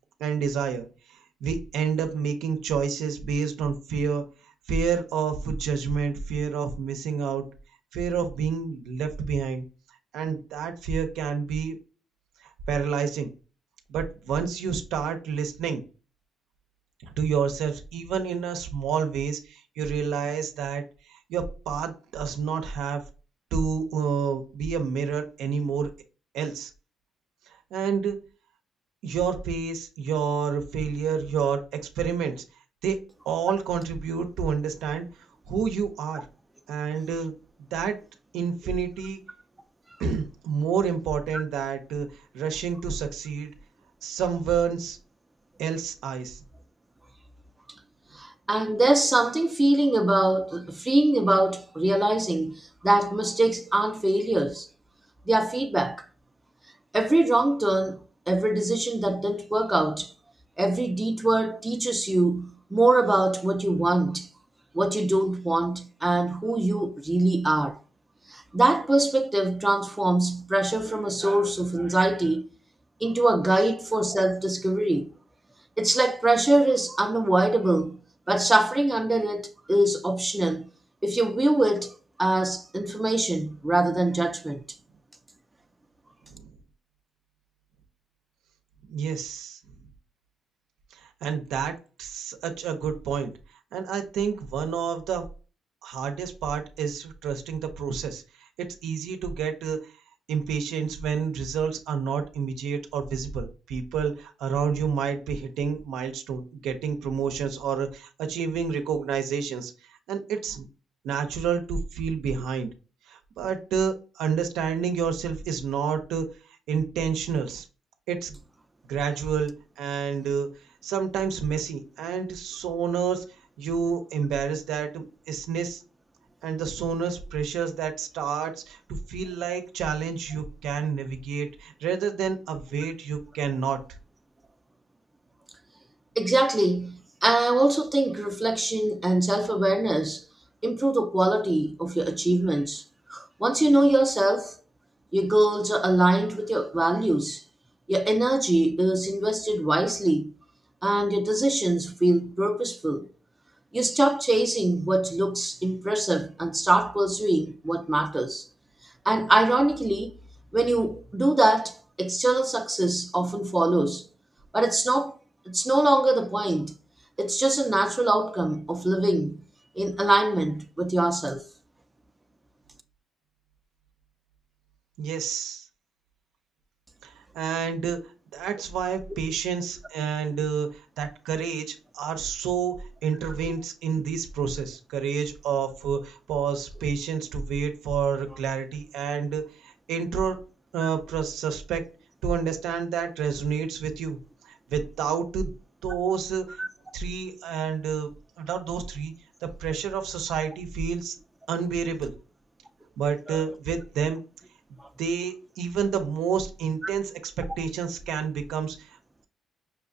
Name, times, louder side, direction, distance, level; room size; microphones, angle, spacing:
voice 1, 0.2-0.9 1.4-4.2 4.7-7.4 7.9-9.6 10.1-11.8 12.7-13.3 13.9-15.8 17.0-20.8 21.1-23.0 23.5-25.9 26.3-26.7 27.7-28.2 29.0-31.6 32.0-32.4 32.8-33.0 33.3-35.1 35.5-36.3 36.7-37.3 37.7-38.0 38.3-39.2 40.0-42.1 42.3-43.5 44.0-45.0 45.6-46.4 86.3-86.5 88.9-89.6 90.9-93.3 93.7-95.2 95.8-98.2 98.6-99.8 100.3-109.7 110.1-110.7 111.0-112.7 113.1-116.3 116.7-117.7 118.1-118.4 118.9-119.5 119.8-120.5 120.8-123.2 123.6-125.8 126.4-133.8 175.0-175.7 177.0-178.0 178.3-182.7 183.0-190.4 190.7-191.8 192.2-194.2 194.5-195.5 195.8-196.6 196.9-198.1 198.4-199.1 199.6-201.2 201.5-202.1 203.0-204.2 205.0-207.3 207.6-208.9, right 6 dB, 90° right, 0.6 m, -29 dB
voice 2, 48.1-54.7 55.3-56.0 56.9-58.0 58.3-60.1 60.6-64.3 64.7-67.8 68.3-72.5 73.0-75.1 75.8-78.0 78.3-80.7 81.0-81.9 82.2-84.6 136.2-140.2 140.6-142.8 143.1-144.6 145.1-147.4 147.9-150.3 150.8-153.1 153.7-158.5 159.1-160.1 160.5-164.1 164.5-165.1 165.5-166.7 167.2-169.4 169.8-171.4 190.8-190.9 196.6-196.7 203.3-203.4 204.8-204.9, right 2 dB, 15° right, 0.5 m, -23 dB
5.7 x 2.4 x 2.6 m
cardioid pair, 90°, 0 cm